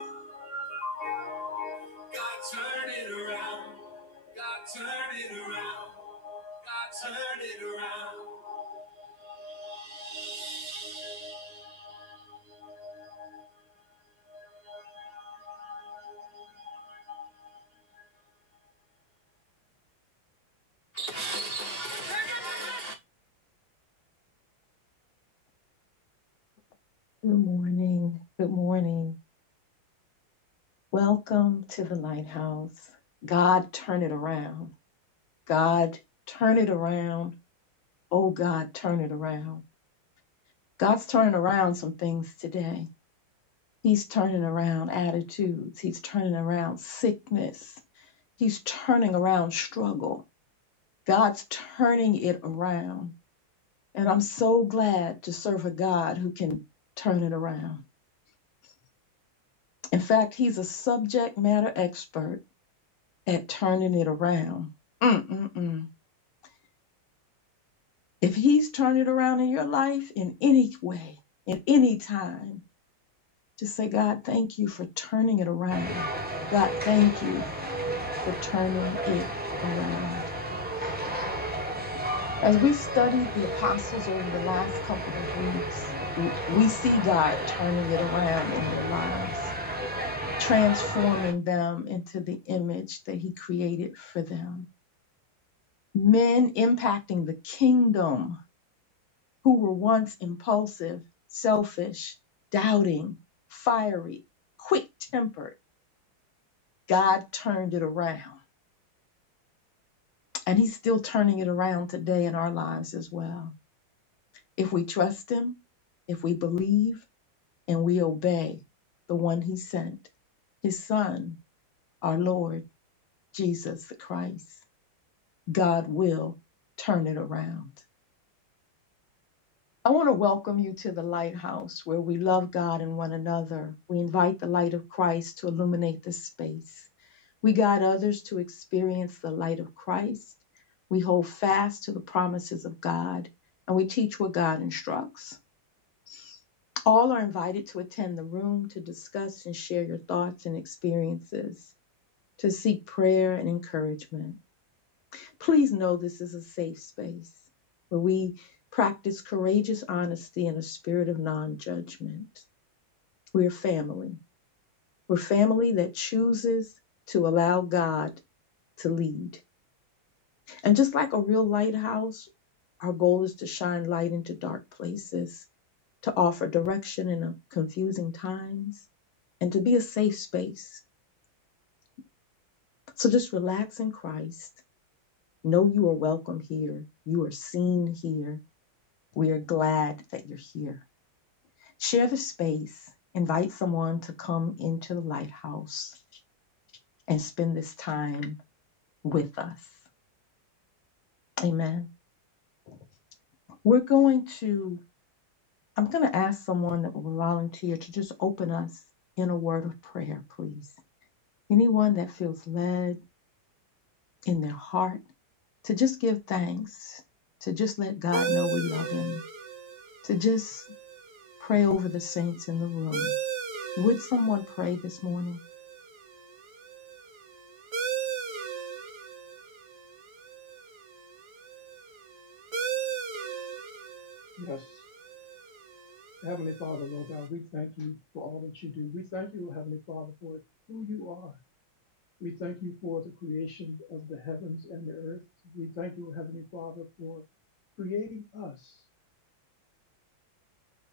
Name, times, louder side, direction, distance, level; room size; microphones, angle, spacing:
voice 1, 0.0-14.0 14.2-18.1 18.6-18.7 20.9-23.0, equal, 60° left, 0.6 m, -38 dB
voice 2, 27.2-29.2 30.9-32.7 33.2-34.7 35.5-36.0 36.3-37.3 38.1-39.6 40.8-42.9 43.8-47.7 48.4-50.2 51.1-53.1 53.9-56.6 57.0-57.8 59.9-62.4 63.3-64.7 65.0-65.9 68.2-71.2 71.5-72.6 73.6-76.1 76.5-77.5 78.2-79.3 79.6-80.2 82.4-85.8 86.2-89.4 90.4-94.7 95.9-98.4 99.4-101.0 101.3-102.1 102.5-103.2 103.5-104.2 104.6-104.8 105.1-105.5 106.9-108.4 110.5-113.5 114.6-115.5 116.1-117.0 117.7-118.6 119.1-120.0 120.6-121.4 122.0-122.6 123.3-124.4 125.5-126.3 126.8-127.7 129.9-136.6 137.4-138.5 138.7-140.2 140.9-143.3 143.7-145.4 146.1-146.4 146.9-151.5 152.4-154.4 155.1-157.2 157.9-158.3 158.7-162.3 163.3-164.2 165.1-166.7 167.1-168.1 168.8-169.3 170.5-172.3 172.8-175.3 176.0-178.7 179.4-180.7 183.0-184.3 185.4-188.4 189.2-190.8 191.8-192.7 193.1-195.9 197.1-198.4 199.0-199.5 201.4-201.9 202.7-202.8 203.6-204.8 205.8-208.7 209.2-210.6 211.5-213.0 214.3-215.0 215.6-217.0 217.4-219.2 220.0-220.6 221.4-223.2 223.8-225.4, left 7 dB, 80° left, 1.8 m, -26 dB
sound 1, 75.7-91.3, right 1 dB, 10° right, 0.5 m, -32 dB
sound 2, 218.1-237.3, right 7 dB, 60° right, 1.3 m, -37 dB
voice 3, 234.4-234.8 236.2-240.4 240.7-241.4 242.2-245.3 245.5-247.2 247.8-248.8, left 4 dB, 45° left, 1.7 m, -37 dB
5.5 x 3.3 x 2.6 m
omnidirectional pair, 2.2 m